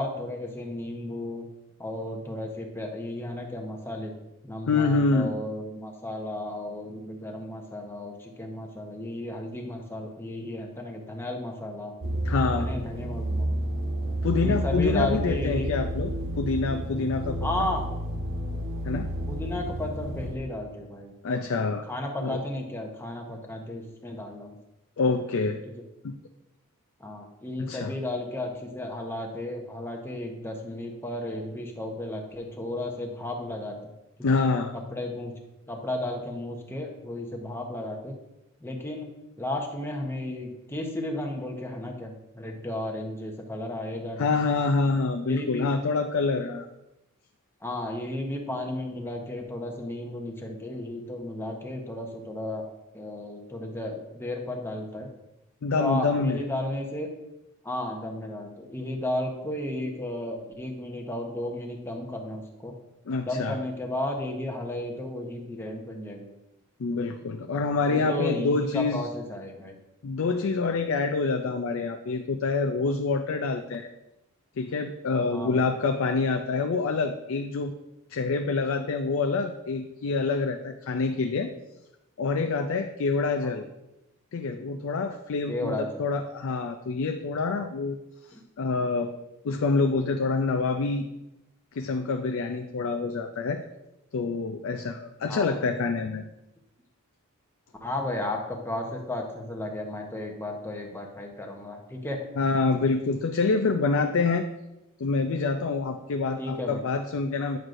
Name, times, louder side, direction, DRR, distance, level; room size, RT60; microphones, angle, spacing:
voice 1, 0.0-1.4 1.8-4.1 4.4-11.9 12.6-13.6 14.4-15.7 17.4-17.8 19.3-21.1 21.9-24.6 27.0-33.8 34.9-35.3 35.7-38.1 38.6-39.1 39.4-44.3 45.2-45.7 47.6-52.6 52.9-55.1 55.8-57.1 57.6-62.7 63.2-66.3 67.9-69.7 75.3-75.6 85.5-86.0 88.3-88.4 95.3-95.6 97.8-102.2 106.4-106.8, left 1 dB, 10° left, 2 dB, 0.9 m, -33 dB
voice 2, 4.7-5.3 12.2-12.7 14.2-17.7 18.8-19.1 21.2-21.8 22.2-22.4 25.0-25.6 26.0-26.1 27.6-27.9 34.2-34.7 44.2-46.7 55.6-56.4 63.1-63.6 66.8-69.0 70.0-73.9 74.6-77.7 78.1-81.5 82.2-83.6 84.3-88.0 88.6-89.1 89.4-91.1 91.7-93.6 94.1-96.2 102.4-104.5 105.0-107.6, left 4 dB, 60° left, 6 dB, 0.4 m, -26 dB
sound 1, 12.0-20.4, right 1 dB, 55° right, 1.3 m, -30 dB
9.0 x 6.2 x 2.6 m, 0.93 s
head